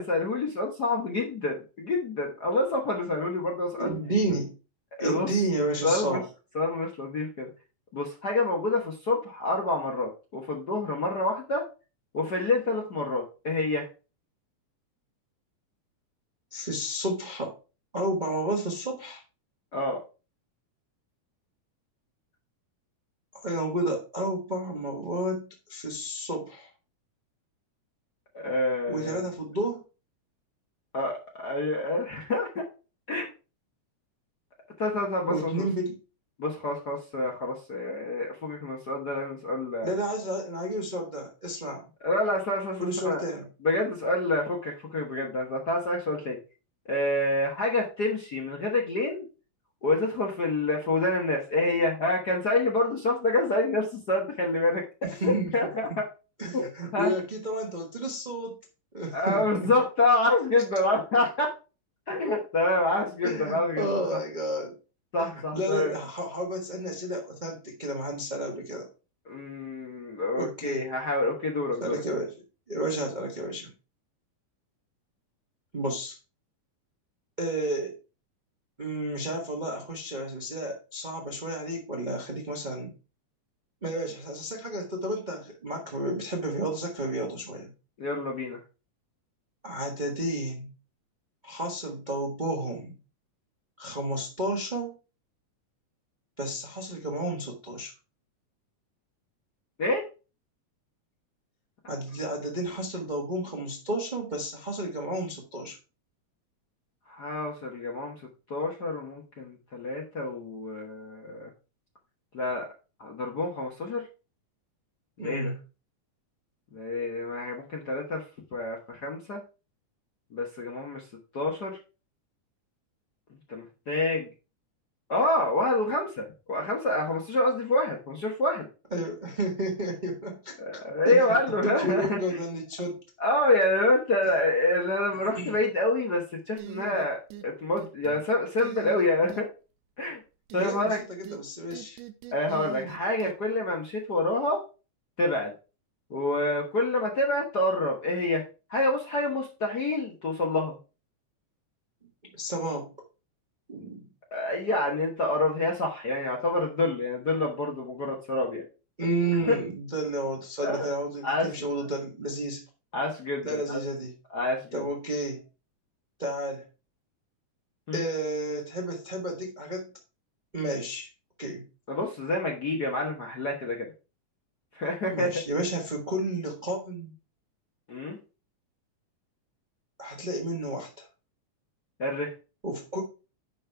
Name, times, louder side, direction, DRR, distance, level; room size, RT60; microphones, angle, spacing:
voice 1, 0.0-4.0 5.0-5.3 5.8-6.2 6.5-7.5 7.9-11.6 12.1-13.9 19.7-20.0 28.3-29.2 30.9-32.6 33.1-33.3 34.8-35.7 36.4-39.9 42.0-43.2 43.6-46.4 46.9-49.2 49.8-54.8 55.2-56.1 56.5-56.6 56.9-57.1 59.1-61.5 62.1-64.2 65.1-65.9 69.3-71.9 88.0-88.6 99.8-100.0 107.1-108.1 108.5-111.5 112.3-112.7 113.0-114.0 115.2-115.5 116.7-118.2 118.5-119.4 120.3-121.0 121.3-121.8 123.5-124.3 125.1-128.7 130.6-132.2 133.2-139.5 140.0-140.2 140.5-141.0 142.3-144.6 145.2-145.5 146.1-148.4 148.7-150.8 154.3-158.6 159.5-159.6 160.6-160.9 161.2-161.5 162.9-163.8 164.3-164.8 167.9-168.0 171.9-173.9 174.7-175.3 177.9-178.2 182.0-182.3, left 2 dB, 55° left, 0 dB, 1.1 m, -27 dB
voice 2, 3.8-4.5 5.0-6.2 16.5-17.5 17.9-19.2 23.3-26.7 28.9-29.8 35.3-36.0 39.8-41.9 42.8-43.5 55.0-55.5 56.4-58.6 58.9-59.7 63.2-64.8 65.2-68.9 70.4-70.9 71.8-72.3 72.7-73.7 75.7-76.2 77.4-77.9 78.8-82.9 83.8-87.7 89.6-90.7 91.4-92.9 93.8-94.9 96.4-97.9 101.9-105.8 115.2-115.6 128.9-130.5 131.0-133.0 134.2-134.3 135.3-135.6 140.6-142.0 152.3-152.9 153.7-154.1 159.0-162.6 163.4-164.1 164.7-165.4 166.2-166.6 167.9-169.9 170.5-171.1 171.4-171.6 175.1-177.1 180.0-181.1 182.6-183.0, right 1 dB, 45° right, 0 dB, 0.5 m, -31 dB
sound 1, 136.6-137.5 137.8-138.2 138.6-139.4 140.5-141.4 141.7-143.4, right 11 dB, 85° right, 2.3 m, -41 dB
10.5 x 4.3 x 4.5 m, 0.32 s
omnidirectional pair, 3.6 m